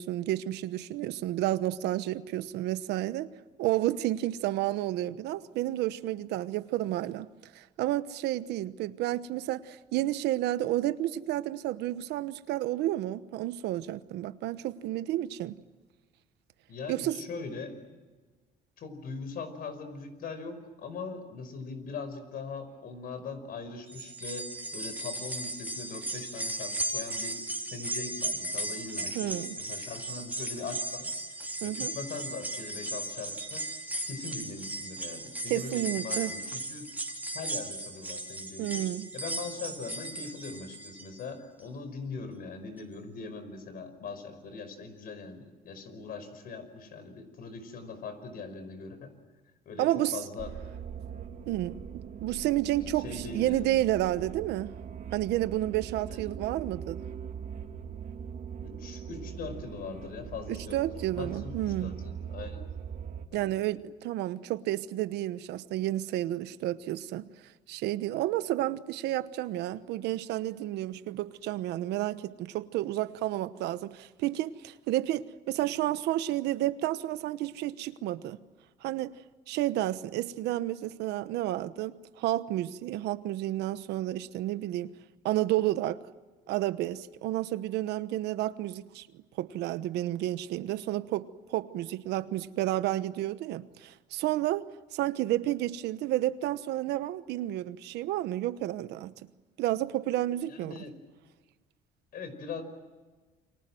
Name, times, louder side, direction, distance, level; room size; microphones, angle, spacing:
voice 1, 0.0-3.3 3.6-7.3 7.5-15.6 16.9-17.1 29.1-29.6 31.6-31.9 35.5-36.3 38.6-39.0 49.8-50.2 51.5-53.1 53.3-54.7 55.1-57.0 60.5-61.9 63.3-67.3 67.7-78.4 78.8-79.2 79.5-84.9 85.2-86.0 86.5-89.1 89.4-94.7 94.9-99.1 99.6-100.7, right 14 dB, 85° right, 1.1 m, -31 dB
voice 2, 16.7-17.7 18.8-31.1 31.6-33.7 34.0-36.9 37.3-38.9 39.1-49.1 49.7-50.5 52.9-53.7 56.0-56.3 58.6-60.8 61.1-62.6 63.3-63.6 100.5-100.9 102.1-102.6, left 4 dB, 60° left, 5.3 m, -41 dB
sound 1, 23.9-41.2 41.6-41.7 42.8-42.9, right 1 dB, 10° right, 3.7 m, -36 dB
sound 2, 50.4-63.2, right 8 dB, 55° right, 2.7 m, -41 dB
28.5 x 24.5 x 7.8 m
cardioid pair, 110°, 17 cm